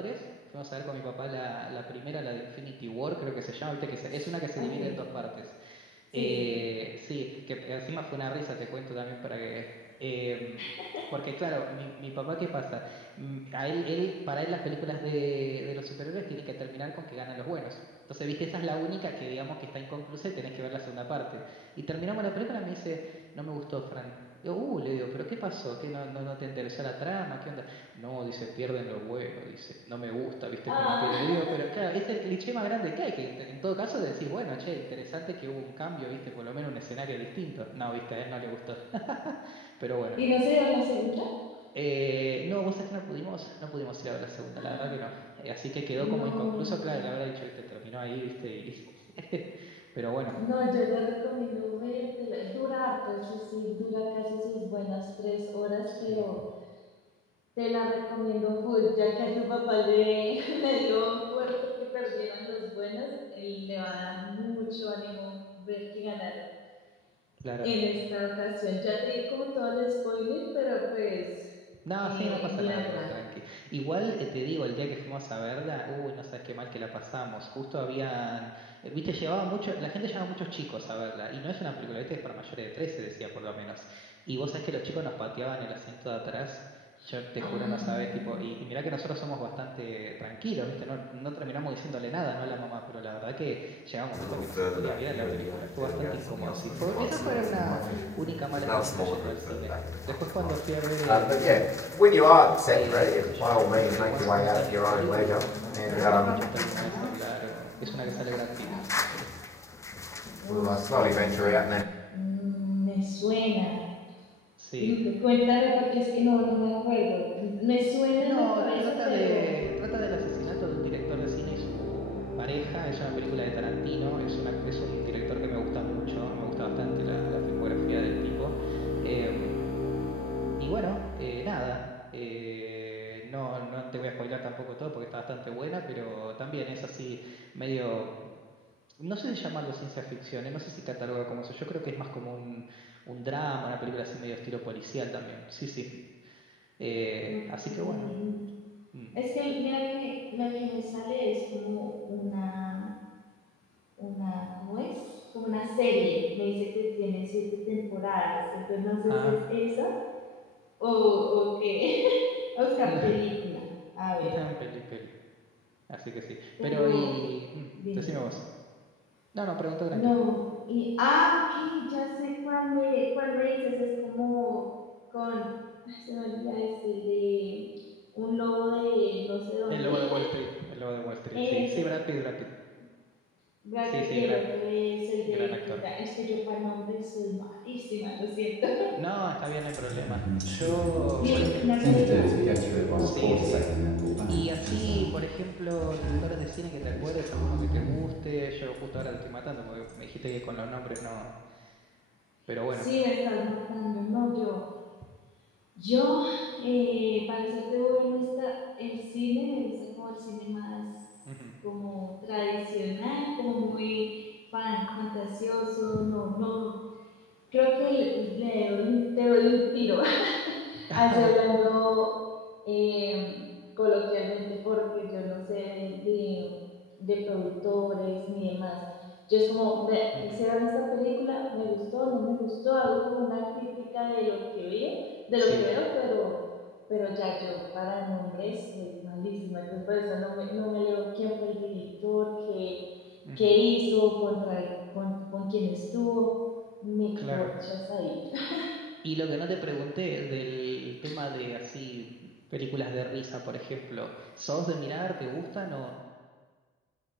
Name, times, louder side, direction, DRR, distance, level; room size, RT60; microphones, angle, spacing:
voice 1, 0.0-9.7 10.0-10.7 11.1-17.8 18.1-40.2 41.7-48.8 49.2-50.3 55.9-56.3 67.4-67.7 71.9-101.6 102.2-105.4 105.8-108.8 114.6-114.9 118.2-129.8 130.6-138.3 139.0-148.1 148.9-149.1 159.1-159.4 162.8-163.2 164.3-165.1 165.9-168.4 169.3-170.0 179.7-182.5 183.9-184.4 185.3-185.8 189.0-191.4 191.8-192.0 193.0-193.6 194.0-201.8 202.5-202.9 211.3-211.5 215.9-216.0 220.9-221.3 230.3-230.4 235.5-235.6 243.2-243.5 247.2-247.5 249.0-255.9, right 3 dB, 25° right, 3 dB, 0.8 m, -35 dB
voice 2, 4.6-5.0 6.1-6.5 10.6-11.1 30.7-31.2 40.2-41.3 44.6-45.0 46.0-47.0 50.3-56.4 57.6-66.4 67.6-71.3 72.0-73.1 87.0-87.1 87.4-88.5 107.8-108.2 108.6-108.9 110.4-111.8 112.1-113.9 114.8-119.5 147.3-147.4 147.7-148.4 149.1-152.9 154.0-159.9 160.8-163.7 164.0-164.3 166.6-167.1 167.8-168.1 169.9-170.4 170.7-174.7 175.1-175.5 175.8-177.6 178.1-180.2 181.3-181.9 183.6-188.9 191.2-191.4 191.6-193.6 198.0-198.1 198.9-199.0 202.8-204.6 205.8-210.9 211.6-216.8 217.5-222.1 222.7-223.4 223.8-226.5 227.0-228.8 229.3-234.9 235.3-236.4 236.9-242.8 243.4-246.3 246.8-248.7, left 4 dB, 80° left, -1 dB, 1.2 m, -29 dB
Paronella Park - Enter The Bat Cave, 94.1-107.3 108.1-111.8, left 3 dB, 15° left, 0.4 m, -27 dB
sound 1, 119.6-131.6, left 3 dB, 45° left, 2.8 m, -32 dB
sound 2, 189.5-195.2 195.5-196.5 196.8-198.0 199.0-199.1 200.3-200.4 200.9-201.0, right 2 dB, 75° right, 1.8 m, -29 dB
8.3 x 6.5 x 6.2 m, 1.5 s
cardioid pair, 90°, 20 cm